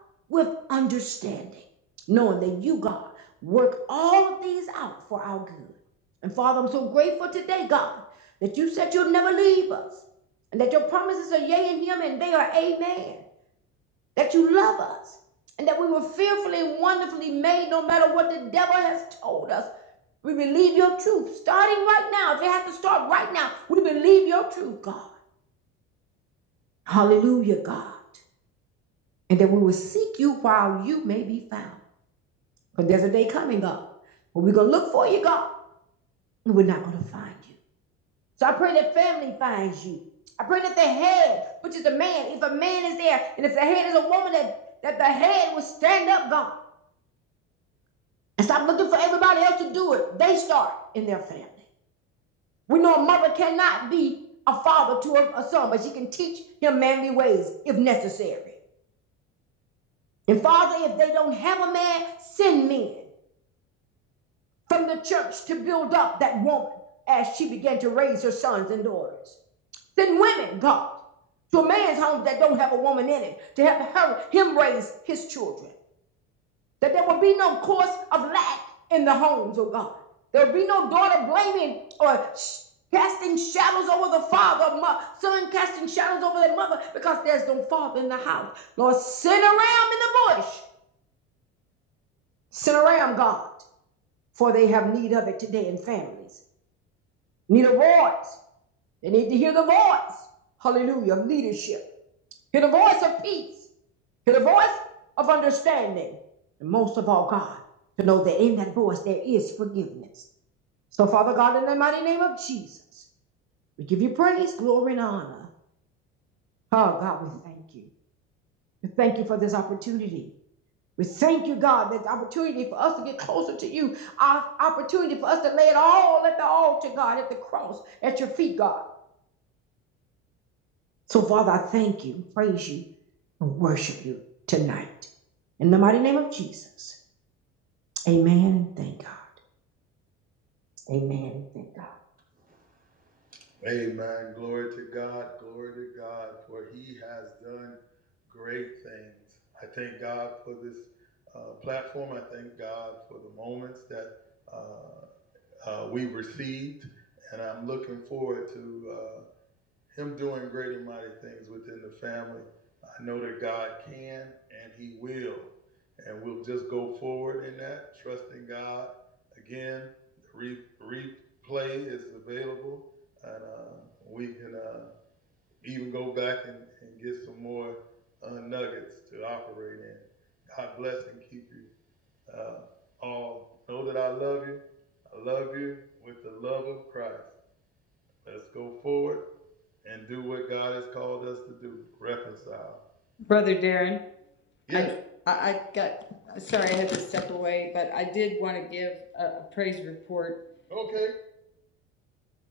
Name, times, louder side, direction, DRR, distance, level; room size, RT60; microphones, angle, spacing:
voice 1, 0.3-1.6 2.1-3.1 3.4-5.7 6.2-7.9 8.4-9.9 10.5-13.2 14.2-15.0 15.6-19.6 20.2-25.1 26.9-28.0 29.3-31.8 32.8-33.8 34.3-35.5 36.5-37.3 38.4-40.0 40.4-44.5 44.8-46.5 48.4-51.5 52.7-54.1 54.5-56.3 56.6-58.4 60.3-62.0 62.3-62.9 64.7-66.6 67.1-69.1 70.0-70.8 71.5-75.7 76.8-78.6 78.9-79.9 80.3-81.7 82.0-82.6 82.9-90.6 92.5-93.4 94.4-96.2 97.5-98.1 99.0-100.0 100.6-101.8 102.5-103.4 104.3-104.7 105.2-106.2 106.6-107.6 108.0-110.1 111.0-112.8 113.8-115.5 116.7-117.8 119.0-120.2 121.0-127.7 128.0-128.8 131.1-132.8 133.4-134.2 134.5-134.8 135.6-136.9 138.0-139.3 140.9-142.0, right 7 dB, 60° right, 7 dB, 1.2 m, -22 dB
voice 2, 143.6-147.8 148.3-149.2 149.5-150.7 151.3-154.1 154.5-155.0 155.5-156.7 157.2-159.2 159.9-162.4 162.8-165.4 166.0-168.9 169.4-169.9 170.3-171.1 171.4-172.8 173.2-174.9 175.6-177.7 178.2-178.8 179.1-180.0 180.5-181.6 182.3-182.6 183.0-183.4 183.7-184.6 185.1-187.2 188.3-189.2 189.8-192.8 194.7-194.9 200.7-201.1, right 3 dB, 25° right, 2 dB, 4.6 m, -36 dB
voice 3, 193.3-194.0 194.7-194.9 195.3-195.9 196.3-200.3, left 5 dB, 35° left, 6 dB, 1.6 m, -27 dB
13.0 x 7.5 x 5.3 m, 0.76 s
hypercardioid pair, 65°, 32 cm